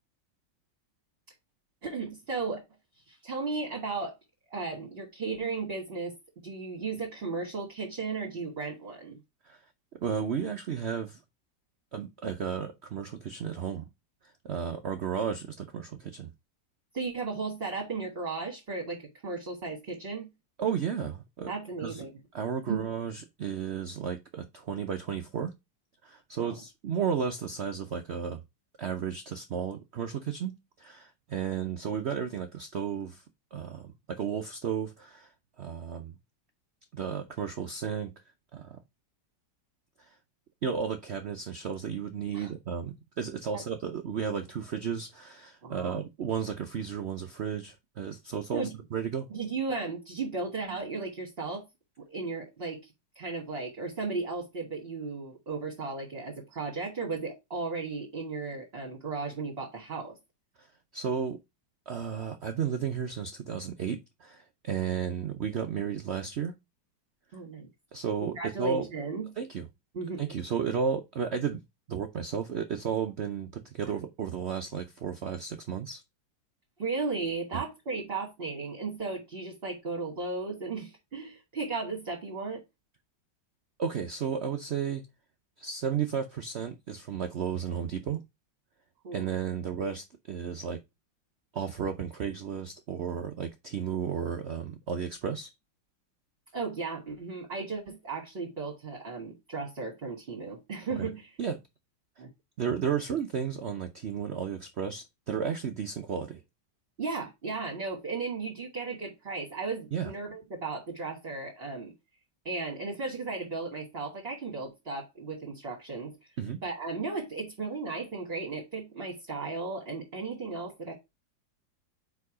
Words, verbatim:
So tell me about um, your catering business. Do you use a commercial kitchen or do you rent one? Uh, we actually have a like a commercial kitchen at home. Uh, our garage is the commercial kitchen. So you have a whole setup in your garage for like a commercial sized kitchen? Oh yeah, That's because amazing. our garage is like a twenty by twenty-four. So Wow. it's more or less the size of like a average to small commercial kitchen. And so we've got everything like the stove, um, like a Wolf stove, um, the commercial sink, uh, you know, all the cabinets and shelves that you would need. Um, it's, it's all set up. That we have like two fridges. Uh, Wow. one's like a freezer, one's a fridge. Uh, so it's all So set up, ready to go. did you um did you build it out you're like yourself in your like kind of like or somebody else did but you oversaw like it as a project or was it already in your um garage when you bought the house? So uh, I've been living here since two thousand eight, and we got married last year. Oh, nice. So it's all, Congratulations. thank you. Thank you. So it all, I mean, I did the work myself. It, it's all been put together over, over the last like four, five, six months. Really? Yeah. That's pretty fascinating. And so do you just like go to Lowe's and pick out the stuff you want? Okay, so I would say seventy-five percent is from like Lowe's and Home Depot, and Cool. then the rest is like OfferUp and Craigslist or like Temu or um, AliExpress. Oh yeah. hmm I just actually built a um dresser from Okay. Temu. Yeah, there there are certain things on like Temu and AliExpress that are actually decent quality. Yeah, yeah, no, and then you do get a good price. I was Yeah. nervous about the dresser, um, and and especially because I had to build it myself. Like I can build stuff with instructions, Mhm. but um, no, it's it's really nice and great, and it fit my style and anything else that I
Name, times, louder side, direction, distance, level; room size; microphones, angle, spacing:
voice 1, 1.8-2.6 3.1-4.1 4.5-6.1 6.4-9.2 16.9-20.3 21.5-22.1 22.7-22.9 26.3-26.6 42.3-42.5 43.5-43.6 45.6-46.0 48.5-48.8 49.3-51.7 52.0-60.2 67.3-67.7 68.2-69.3 69.9-70.2 73.9-74.0 76.8-82.6 89.0-89.3 96.5-101.3 102.2-102.3 107.0-111.9 112.4-116.1 116.6-120.9, right 4 dB, 35° right, 1.5 m, -35 dB
voice 2, 10.0-11.2 11.9-13.9 14.4-16.3 20.6-21.5 21.8-22.0 22.3-25.5 26.0-28.4 28.8-30.5 30.8-33.2 33.5-35.3 35.6-36.2 36.9-38.1 38.5-38.8 40.0-40.1 40.6-49.3 60.6-60.7 60.9-61.4 61.9-66.5 67.9-68.9 69.4-69.7 70.2-71.6 71.9-76.0 77.5-77.6 83.8-85.0 85.6-88.2 89.1-90.8 91.5-95.5 101.0-101.1 101.4-101.6 102.6-106.4 109.9-110.1 116.4-116.6, right 7 dB, 85° right, 0.5 m, -33 dB
4.6 x 4.6 x 4.7 m
omnidirectional pair, 2.0 m